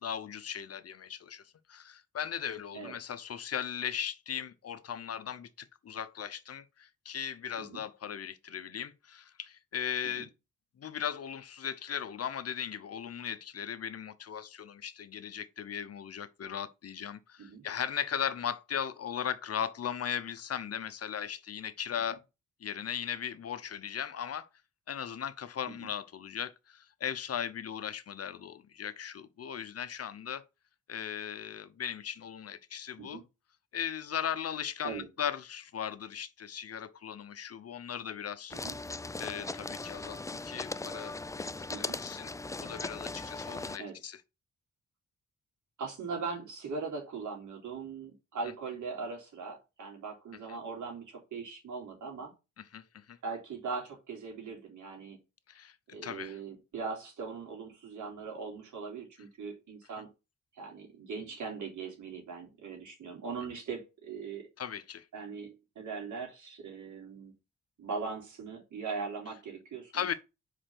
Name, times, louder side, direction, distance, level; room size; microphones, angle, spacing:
voice 1, 0.0-10.3 10.8-22.2 22.6-24.5 24.9-30.4 30.9-33.2 33.7-38.6 39.2-42.3 42.6-44.2 50.5-50.6 52.7-53.2 55.5-55.7 56.0-56.4 64.6-65.0 69.9-70.1, left 8 dB, 55° left, 0.8 m, -38 dB
sound 1, 38.5-43.8, left 3 dB, 10° left, 0.3 m, -39 dB
voice 2, 41.7-42.0 43.7-44.0 45.8-52.3 53.2-55.2 55.9-60.1 60.5-64.5 65.1-67.3 67.8-70.2, right 4 dB, 75° right, 3.4 m, -40 dB
5.0 x 4.5 x 5.9 m
cardioid pair, 80°, 30 cm